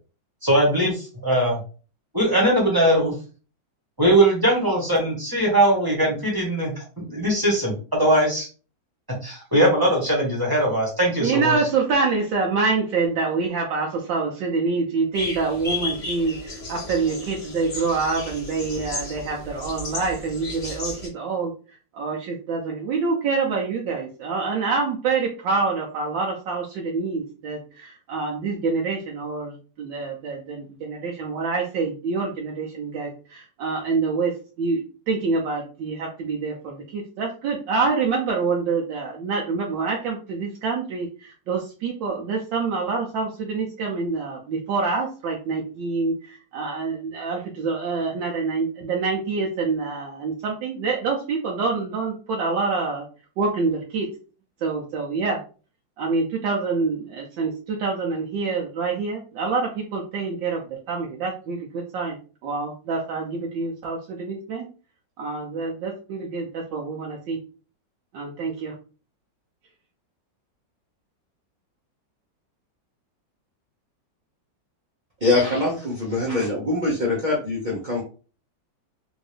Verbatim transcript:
So I believe uh, we, and then, uh, we will jungle and see how we can fit in this system. Otherwise, we have a lot of challenges ahead of us. Thank you so much. You know, much. Sultan is a mindset that we have as a South Sudanese. You think that woman is, after your kids, they grow up and they uh, they have their own life, and you say, oh, she's old, or she doesn't. We don't care about you guys. Uh, and I'm very proud of a lot of South Sudanese that uh, this generation, or the, the, the generation, what I say, your generation, guys, uh, in the West, you thinking about you have to be there for the kids. That's good. I remember when the, the not remember when I came to this country, those people, there's some a lot of South Sudanese coming uh, before us, like nineteen, uh, uh, not the nineties and uh, and something. They, those people don't don't put a lot of work in their kids. So so yeah. I mean, two thousand uh, since two thousand and here, right here, a lot of people taking care of their family. That's really good sign. Well, that's I'll give it to you, South Sudanese man. Uh, that, that's really good. That's what we want to see. Um, thank you. Yeah, كلامكم في محل. قم بالشركات you can come.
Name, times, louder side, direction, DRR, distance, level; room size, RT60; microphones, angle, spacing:
voice 1, 0.4-1.6 2.1-3.1 4.0-8.5 9.2-11.6, right 1 dB, 15° right, -2 dB, 0.9 m, -20 dB
voice 2, 11.2-21.5 21.9-53.0 53.4-54.1 54.6-55.4 56.0-60.6 60.9-62.2 62.4-64.6 65.2-67.4 68.1-68.7, right 4 dB, 80° right, -1 dB, 1.4 m, -26 dB
sound 1, 15.1-21.1, left 3 dB, 30° left, 0.7 m, -34 dB
voice 3, 75.2-78.0, left 2 dB, 45° right, -4 dB, 0.5 m, -23 dB
3.6 x 2.6 x 3.3 m, 0.37 s
omnidirectional pair, 2.0 m